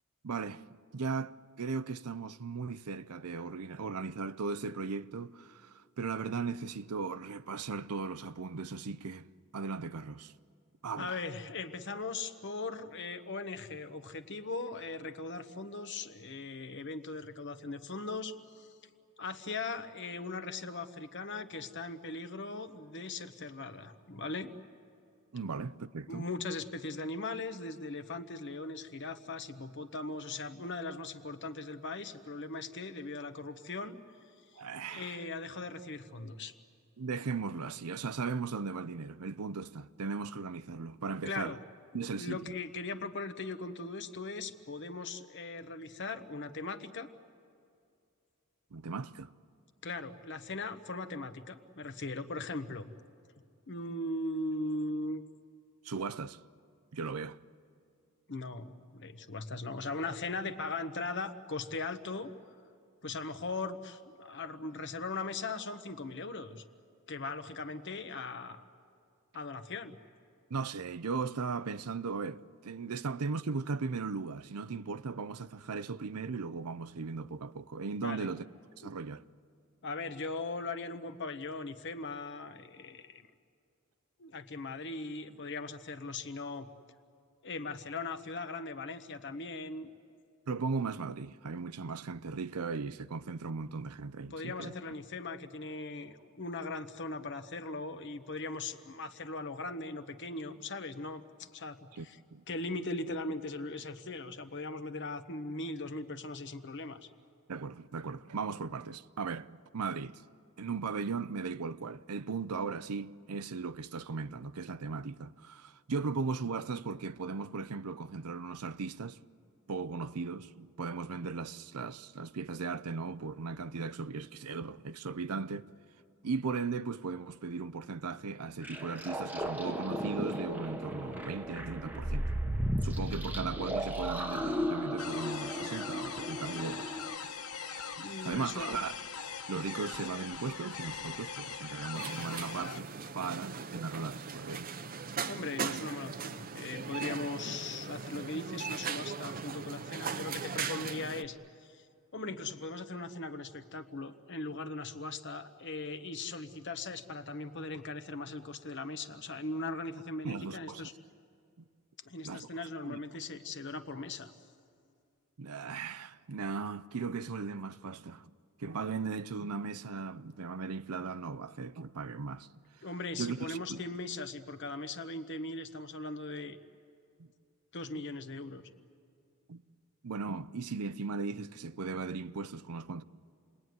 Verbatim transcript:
Vale, ya creo que estamos muy cerca de orga- organizar todo este proyecto, pero la verdad necesito repasar todos los apuntes, así que adelante, Carlos. A Habla. ver, empezamos por eh, O N G. Objetivo, eh, recaudar fondos, eh, evento de recaudación de fondos hacia eh, una reserva africana que está en peligro de ser cerrada, ¿vale? Vale, perfecto. Muchas especies de animales, desde elefantes, leones, jirafas, hipopótamos, o sea, una de las más importantes del país. El problema es que, debido a la corrupción, eh, ha dejado de recibir fondos. Dejémoslo así, o sea, sabemos dónde va el dinero. El punto está, tenemos que organizarlo. Para Claro, empezar, ¿dónde es el lo sitio? que quería proponerte yo con todo esto es, podemos eh, realizar una temática. Matemática. Claro, la cena forma temática, me refiero. Por ejemplo, mm, Subastas. Yo lo veo. no, eh, subastas no. O sea, una cena de paga entrada, coste alto, pues a lo mejor pf, a reservar una mesa son cinco mil euros, que va lógicamente a, a donación. No sé, yo estaba pensando, a ver, te- esta- tenemos que buscar primero un lugar. Si no te importa, vamos a zanjar eso primero y luego vamos a ir viendo poco a poco. ¿En dónde lo Vale. tenemos que desarrollar? A ver, yo lo haría en un buen pabellón, IFEMA, eh, aquí en Madrid, podríamos hacerlo si no en Barcelona, Ciudad Grande, Valencia también. Propongo más Madrid. Hay mucha más gente rica y se concentra un montón de gente ahí. Así Podríamos que, hacerlo en IFEMA, que tiene una gran zona para hacerlo, y podríamos hacerlo a lo grande y no pequeño, ¿sabes? No, o sea, sí. que el límite literalmente es el, es el cielo, o sea, podríamos meter a mil, dos mil personas ahí sin problemas. De acuerdo, de acuerdo. Vamos por partes. A ver, Madrid. En un pabellón me da igual cuál. El punto ahora sí es lo que estás comentando, que es la temática. Yo propongo subastas porque podemos, por ejemplo, concentrar unos artistas poco conocidos. Podemos vender las, las- las piezas de arte, ¿no? Por una cantidad exorbi- es que sé, exorbitante. Y por ende, pues podemos pedir un porcentaje a ese tipo de artistas que son poco conocidos de un entorno veinte al treinta por ciento. Supongo que por cada cuadro se pueda vender perfectamente por unos sesenta o setenta mil euros. Mm, Además, eso, los ricos se van en impuestos y nosotros pues, nos encargamos de tomar una parte para tener las exportaciones. hombre, no es una mala opción. Eh, podríamos hacer lo que dices, una subasta junto con la cena. Yo lo que te propondría es, hombre, incluso podemos hacer una cena con espectáculo en lugar de una subasta, eh, y solicitar, ¿sabes? Para también poder encarecer más el coste de la mesa. O sea, en una organización Las benéfica, dos en estos, cosas. en Las estas dos. cenas normalmente se, se dona por mesa. Ah, no, quiero que suelden más pasta. Que paguen de hecho de una mesa de manera inflada no va a hacer que paguen más. Hombre, Yo si creo que ponemos cien sí. mesas y por cada mesa veinte mil, estamos hablando de dos millones de euros. Bueno, y si le encima le dices que se puede evadir impuestos con unos cuantos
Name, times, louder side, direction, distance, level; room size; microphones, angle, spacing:
voice 1, 0.2-0.6 0.9-9.3 9.5-10.3 10.8-11.2 25.3-26.3 34.6-35.2 37.0-41.6 41.9-42.4 48.7-49.3 55.8-56.4 56.9-57.4 70.5-78.5 78.8-79.2 90.5-94.7 102.0-102.4 107.5-109.5 109.7-110.2 110.6-119.2 119.7-125.7 126.2-132.3 132.8-136.9 138.0-139.0 139.5-144.7 145.6-145.8 160.2-160.8 162.2-162.5 162.8-163.0 165.4-168.3 168.6-172.5 173.2-173.8 177.2-177.3 179.5-179.6 180.0-183.0, right 4 dB, 90° right, 0.6 m, -37 dB
voice 2, 11.0-18.7 19.2-24.5 26.1-34.0 34.9-36.5 41.3-41.6 42.1-47.1 49.8-52.9 53.7-55.2 58.3-62.3 63.0-66.6 67.1-68.6 69.3-70.0 78.0-78.3 78.8-78.9 79.8-83.2 84.2-86.7 87.4-89.9 94.3-102.2 102.5-107.1 138.0-138.8 145.3-151.8 152.1-160.9 162.0-164.3 172.8-176.6 177.7-178.7, left 3 dB, 55° left, 1.1 m, -39 dB
sound 1, 128.6-137.1, equal, 10° right, 0.9 m, -35 dB
sound 2, 135.0-142.8, left 6 dB, 85° left, 1.1 m, -41 dB
sound 3, 141.9-151.2, right 6 dB, 40° right, 0.7 m, -39 dB
28.5 x 20.5 x 9.4 m
head